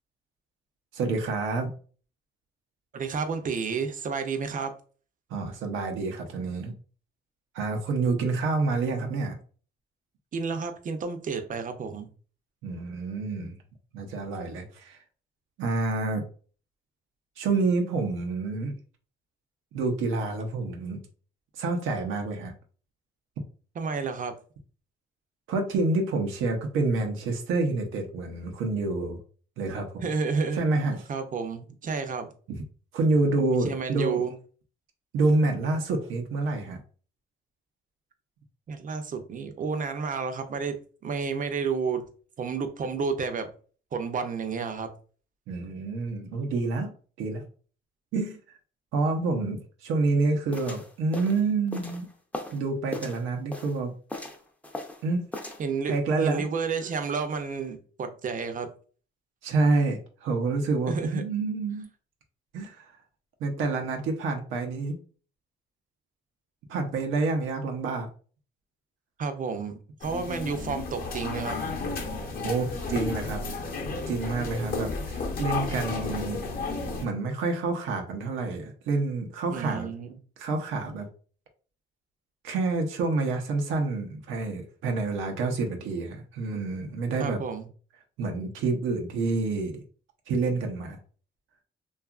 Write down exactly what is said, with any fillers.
สวัสดีครับสวัสดีครับคุณตีสบายดีไหมครับอ๋อสบายดีครับตอนนี้อ่าคุณอยู่กินข้าวมาหรือยังครับเนี่ยกินแล้วครับกินต้มจืดไปครับผมอืมน่าจะอร่อยเลยอ่าช่วงนี้ผมดูกีฬาแล้วผมเศร้าใจมากเลยฮะทำไมล่ะครับเพราะทีมที่ผมเชียร์ก็เป็นแมนเชสเตอร์ยูไนเต็ดเหมือนคุณอยู่เลยครับผมใช่ไหมฮะครับผมใช่ครับคุณอยู่ดูผมเชียร์แมนดูยูดูแมตช์ล่าสุดนี้เมื่อไหร่ฮะแมตช์ล่าสุดนี้โอ้นานมากแล้วครับไม่ได้ไม่ไม่ได้ดูผมดูผมดูแต่แบบผลบอลอย่างเงี้ยครับอืมโอ้ดีแล้วดีแล้ว เพราะว่าผมช่วงนี้นี่คือแบบอืมดูไปแต่ละนัดนี่คือแบบอืมเห็นลิแพ้อีกแล้วเหรอเห็นลิเวอร์ได้แชมป์แล้วมันปวดใจครับ ใช่ผมก็รู้สึกว่าอืม ในแต่ละนัดที่ผ่านไปนี้ผ่านไปได้อย่างยากลำบากครับผมเพราะว่าแมนยูฟอร์มตกจริงนะครับโอ้จริงนะครับจริงมากเลยครับแบบเล่นกันเหมือนไม่ค่อยเข้าขากันเท่าไหร่อะเล่นเข้าอืขามเข้าขาแบบแค่ช่วงระยะสั้นๆภายภายในเวลาเก้าสิบนาทีอะอืมไม่ได้แบบครับผมเหมือนทีมอื่นที่ที่เล่นกันมา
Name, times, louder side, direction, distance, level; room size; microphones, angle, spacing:
voice 1, 0.9-1.7 5.3-6.7 7.5-9.4 12.6-13.6 13.9-15.0 15.6-16.2 17.4-18.7 19.7-21.0 21.6-22.5 25.5-29.2 29.6-30.0 30.5-31.1 32.5-32.6 32.9-34.2 35.1-36.8 45.5-46.9 47.2-47.4 48.1-48.4 48.9-52.1 52.5-53.9 55.0-55.3 55.9-56.4 59.4-61.9 62.5-62.9 63.4-65.0 66.7-68.1 72.4-73.4 74.1-76.4 77.0-79.9 80.4-81.1 82.4-87.4 88.2-89.8 90.3-91.0, right 3 dB, 90° right, 0.6 m, -28 dB
voice 2, 2.9-4.7 10.3-12.1 23.8-24.3 30.0-30.6 31.1-32.3 33.4-34.3 38.7-40.8 41.0-42.0 42.4-43.5 43.9-44.9 55.6-58.7 60.9-61.2 69.2-71.6 79.5-80.2 87.2-87.7, right 5 dB, 40° right, 0.5 m, -31 dB
sound 1, 50.5-52.6 52.9-53.8 54.1-55.0 55.3-55.6, left 1 dB, 5° left, 0.5 m, -38 dB
sound 2, 70.0-77.1, left 3 dB, 50° left, 0.8 m, -33 dB
2.7 x 2.4 x 2.3 m
cardioid pair, 90°, 20 cm